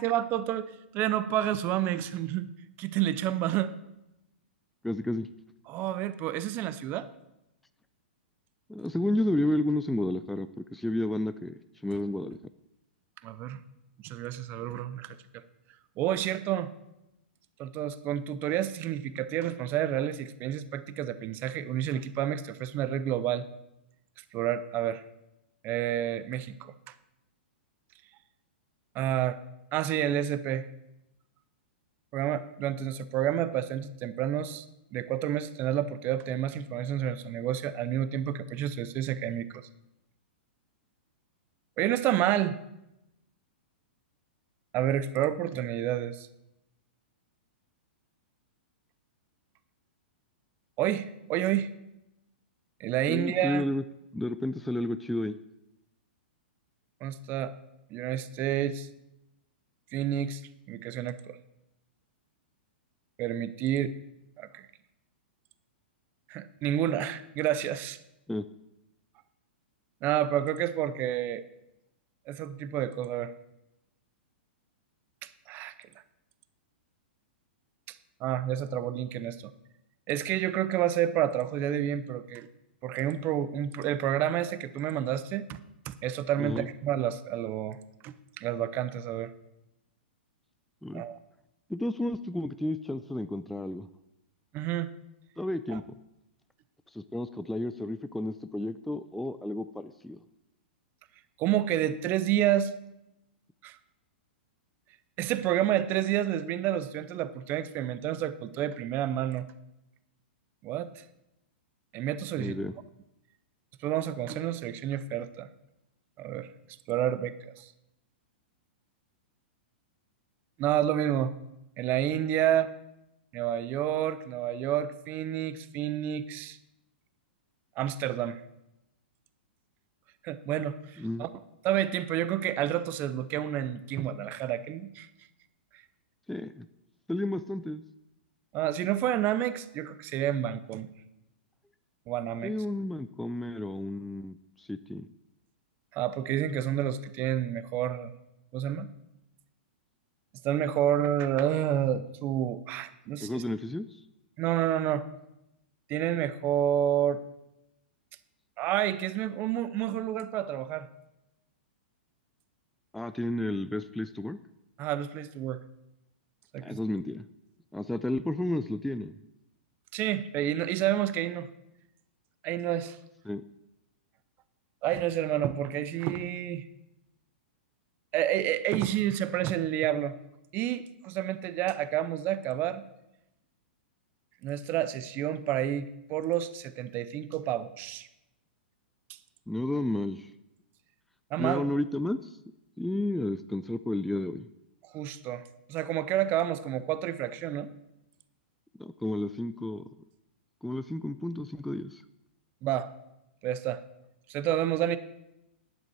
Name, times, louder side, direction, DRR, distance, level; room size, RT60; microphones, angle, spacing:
voice 1, 0.0-2.5 2.8-3.7 5.7-7.1 13.2-13.6 14.0-15.2 16.0-16.7 17.6-23.4 24.3-25.0 25.6-26.7 28.9-29.4 29.7-30.6 32.1-34.6 34.9-39.7 41.8-42.6 44.7-46.3 50.8-51.7 52.8-53.6 57.0-57.5 57.9-58.9 59.9-60.4 60.7-61.4 63.2-63.9 64.4-64.7 66.3-68.0 70.0-71.4 72.3-73.3 75.2-75.7 77.9-78.0 78.2-79.5 80.1-82.5 82.8-85.6 85.9-87.8 88.0-89.3 90.9-91.2 94.5-94.9 95.7-95.8 101.4-102.7 103.6-103.8 105.2-109.5 110.6-110.9 111.9-112.6 113.8-115.5 116.2-116.5 116.9-117.7 120.6-121.3 121.8-122.7 123.3-126.6 127.8-128.4 130.2-131.3 131.6-135.1 138.5-140.9 142.1-142.5 145.9-148.1 148.5-148.9 150.4-153.4 154.4-155.1 155.9-157.2 158.6-160.9 164.8-165.6 166.5-166.8 169.9-171.5 172.4-173.0 174.8-176.6 178.1-180.1 180.5-182.8 184.4-188.1 191.3-191.6 194.9-195.4 195.7-197.7 202.6-202.9 203.4-203.8 204.3-205.0, right 11 dB, 35° right, 15 dB, 0.7 m, -29 dB
voice 2, 4.8-5.3 8.7-11.5 11.8-12.4 53.1-53.8 54.1-55.4 68.3-68.4 86.4-86.7 90.8-91.0 91.7-93.9 95.4-95.8 96.9-100.2 112.4-112.7 131.0-131.2 136.3-136.7 137.1-137.8 142.4-145.1 153.2-153.9 162.9-164.4 166.5-167.2 167.7-169.1 173.3-173.4 189.5-190.3 191.4-192.4 192.8-194.5 198.8-199.8 200.6-202.0, left 1 dB, ahead, 11 dB, 0.3 m, -31 dB
10.5 x 9.3 x 4.7 m, 0.89 s
hypercardioid pair, 120°, 6 cm